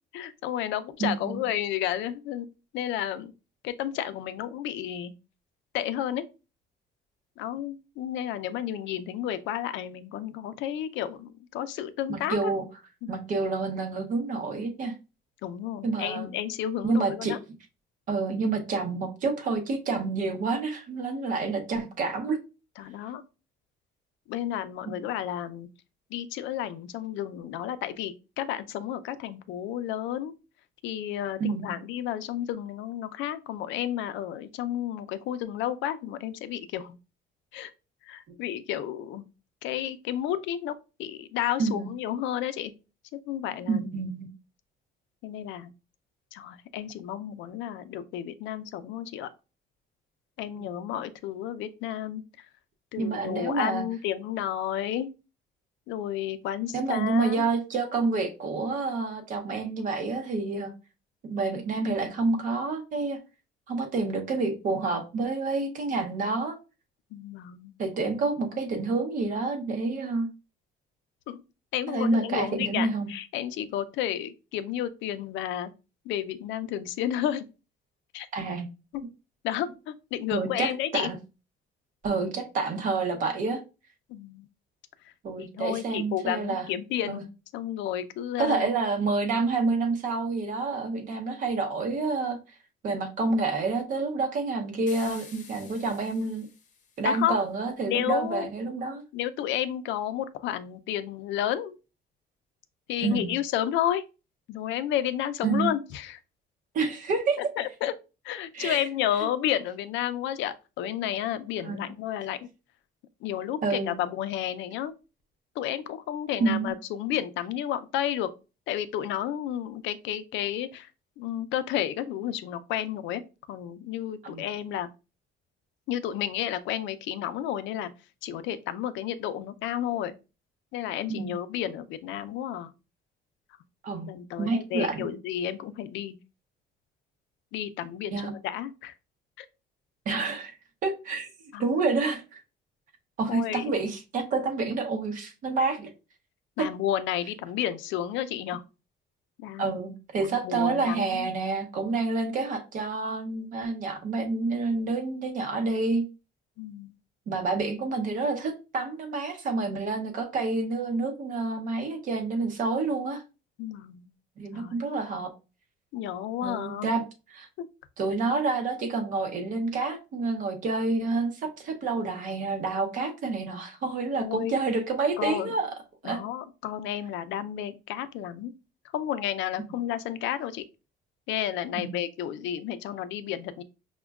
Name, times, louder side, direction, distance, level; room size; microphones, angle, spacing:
voice 1, 0.1-2.5 2.7-3.3 3.6-5.1 5.7-6.2 7.4-12.5 13.0-13.1 15.4-17.4 22.8-23.2 24.3-25.7 26.1-30.3 30.8-36.9 37.5-37.7 38.1-39.3 39.6-40.7 41.0-42.7 43.1-43.9 45.2-45.7 46.3-49.3 50.4-52.2 52.9-55.1 55.9-57.4 67.1-67.7 71.3-71.4 71.7-75.7 76.1-77.4 78.1-78.3 78.9-79.0 79.4-81.1 84.1-84.5 85.4-87.2 87.5-88.7 97.0-97.4 97.9-98.5 99.1-101.7 102.9-104.0 104.5-106.2 107.4-107.9 108.2-112.5 113.2-114.9 115.6-118.3 118.7-120.9 121.2-123.2 123.5-124.9 125.9-127.9 128.2-130.1 130.7-132.7 134.1-136.2 137.5-138.9 139.4-139.5 141.5-141.6 143.3-143.7 146.6-148.6 149.4-149.8 150.2-151.3 156.6-156.9 163.6-164.1 164.5-164.8 165.9-166.9 167.6-167.7 174.2-174.5 175.2-175.5 176.0-178.5 178.9-180.6 181.3-183.6, left 11 dB, 90° left, 0.4 m, -31 dB
voice 2, 1.0-1.4 12.1-12.6 13.1-14.9 15.8-16.3 16.8-17.4 18.1-22.4 31.4-31.8 38.3-38.4 41.6-41.9 43.7-44.3 50.6-50.8 53.0-53.8 56.7-60.7 61.2-63.2 63.7-66.6 67.8-70.3 71.9-73.1 78.3-78.7 80.3-81.2 82.0-83.6 85.2-86.7 87.1-87.2 88.4-92.4 92.8-96.5 97.0-99.0 103.0-103.4 105.4-105.7 106.7-107.4 108.5-108.8 111.6-111.8 113.6-114.0 116.4-116.7 124.2-124.4 131.1-131.3 133.8-134.1 134.4-135.1 138.1-138.3 140.1-140.5 140.8-141.3 141.6-142.4 143.2-145.9 146.6-146.7 149.6-156.0 157.3-163.2 164.4-165.3 166.4-167.0 167.3-167.5 168.0-175.7 176.0-176.2 181.7-182.0, right 3 dB, 45° right, 0.6 m, -28 dB
sound 1, 94.9-97.3, left 6 dB, 40° left, 0.7 m, -50 dB
5.9 x 2.1 x 2.3 m
cardioid pair, 180°, 19 cm